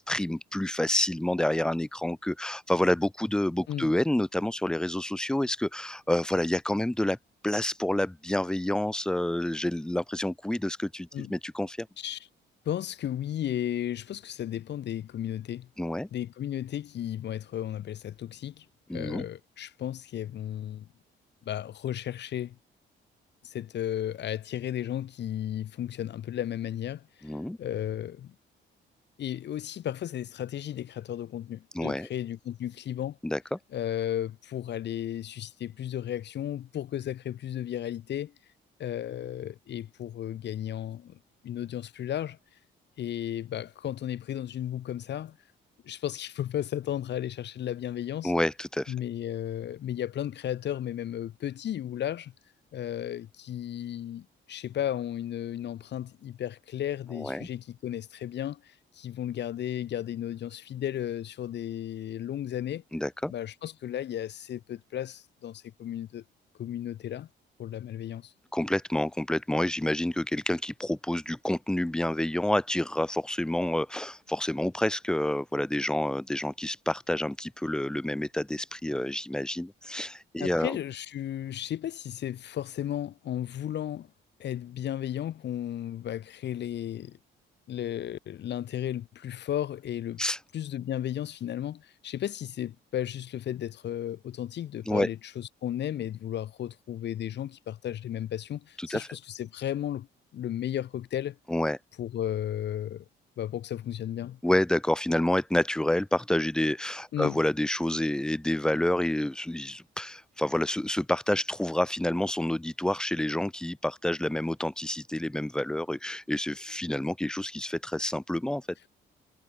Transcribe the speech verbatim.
s'expriment plus facilement derrière un écran que enfin voilà, beaucoup de beaucoup Mmh. de haine, notamment sur les réseaux sociaux. Est-ce que, heu, voilà, il y a quand même de la place pour la bienveillance? Heu, j'ai l'impression que oui, de ce que tu dis, Mmh. mais tu confirmes? Je pense que oui et je pense que ça dépend des communautés. Ouais. Des communautés qui vont être, on appelle ça toxiques, Mmh mh. heu, je pense qu'elles vont, bah, rechercher cette, heu, à attirer des gens qui fonctionnent un peu de la même manière, Mmh mh. heu et aussi parfois c'est des stratégies des créateurs de contenu, de Ouais. créer du contenu clivant, D'accord. heu, pour aller susciter plus de réactions, pour que ça crée plus de viralité, heu et pour, heu, gagner en une audience plus large et bah, quand on est pris dans une boucle comme ça, je pense qu'il faut pas s'attendre à aller chercher de la bienveillance. Ouais, tout à fait. Mais heu, mais il y a plein de créateurs, mais même, heu, petits ou larges, heu, qui, je sais pas, ont une, heu, une empreinte hyper claire, des Ouais. sujets qu'ils connaissent très bien, qui vont le garder garder une audience fidèle, heu, sur des longues années. D'accord. Bah, je pense que là, il y a assez peu de place dans ces communautés communautés-là pour de la malveillance. Complètement, complètement et j'imagine que quelqu'un qui propose du contenu bienveillant attirera forcément, heu, forcément ou presque, heu, voilà des gens, heu, des gens qui se partagent un petit peu le le même état d'esprit, heu, j'imagine et heu Après, je suis je sais pas si c'est forcément en voulant être bienveillant qu'on va créer les le l'intérêt le plus fort et le plus de bienveillance finalement. Je sais pas si c'est pas juste le fait d'être, heu, authentique, de Ouais. parler de choses qu'on aime et de vouloir retrouver des gens qui partagent les mêmes passions. Tout Ça, à je fait. pense que c'est vraiment le le meilleur cocktail Ouais. pour, heu, bah, pour que ça fonctionne bien. Ouais, d'accord, finalement être naturel, partager des, heu, Mmh. voilà des choses et et des valeurs et heu, se ils enfin voilà, ce ce partage trouvera finalement son auditoire chez les gens qui partagent la même authenticité, les mêmes valeurs et et c'est finalement quelque chose qui se fait très simplement, en fait.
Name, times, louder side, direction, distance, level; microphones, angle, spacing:
voice 1, 0.0-7.2 7.4-11.9 15.8-16.1 18.9-19.3 27.2-27.6 31.7-32.1 33.2-33.6 48.2-48.9 57.1-57.5 62.9-63.3 68.5-80.8 90.2-90.4 94.9-95.1 98.8-99.1 101.5-101.8 104.4-118.6, left 1 dB, 5° left, 0.3 m, -28 dB
voice 2, 12.6-15.7 16.1-18.7 18.9-20.9 21.5-22.6 23.4-28.3 29.2-33.2 33.7-38.3 38.8-41.2 41.4-42.4 43.0-45.4 45.8-48.3 48.9-52.3 52.7-62.8 63.3-66.2 66.6-67.3 67.6-68.3 80.4-84.1 84.4-87.2 87.7-90.2 90.5-100.1 100.3-101.4 102.0-103.0 103.4-104.4 107.1-107.4, left 11 dB, 60° left, 0.9 m, -34 dB
cardioid pair, 90°, 20 cm